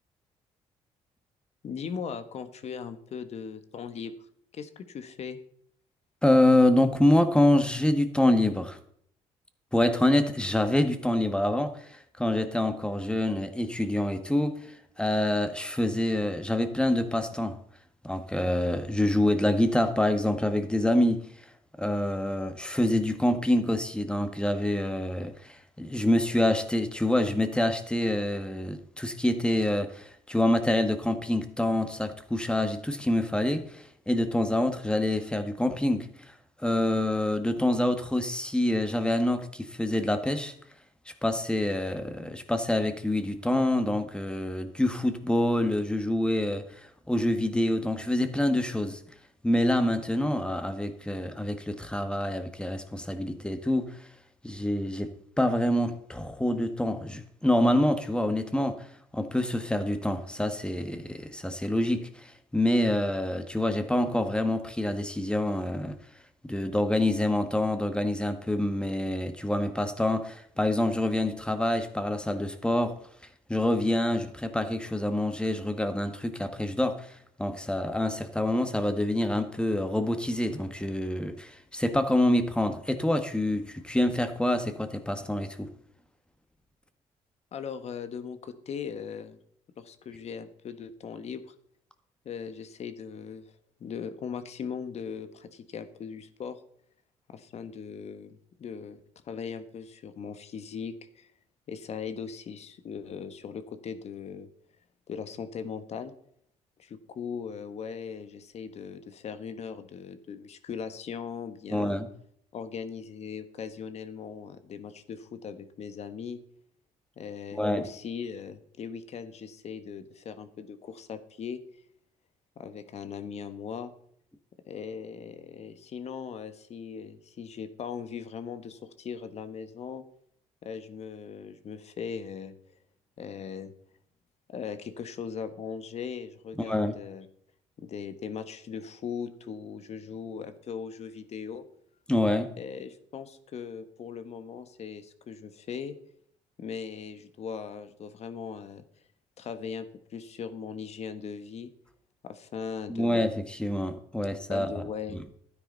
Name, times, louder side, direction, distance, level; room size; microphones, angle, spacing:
voice 1, 1.6-4.1 4.5-5.4 87.5-89.4 89.8-91.5 92.2-93.5 93.8-96.6 97.3-99.0 99.2-101.3 101.7-104.5 105.1-106.1 106.8-112.0 112.5-116.4 117.2-121.6 122.6-123.9 124.7-130.0 130.6-132.5 133.2-133.7 134.5-137.3 137.8-141.6 142.6-145.9 146.6-148.8 149.4-151.7 152.2-153.3 154.5-155.2, left 6 dB, 55° left, 1.4 m, -39 dB
voice 2, 6.2-8.8 9.7-17.6 18.0-21.2 21.8-40.5 41.2-49.0 49.4-54.1 54.4-58.8 59.1-66.0 66.5-73.0 73.5-85.7 111.7-112.1 117.5-117.9 136.6-137.0 142.1-142.5 152.9-154.8, left 1 dB, 5° left, 1.6 m, -26 dB
12.5 x 9.9 x 4.0 m
supercardioid pair, 80°, 13 cm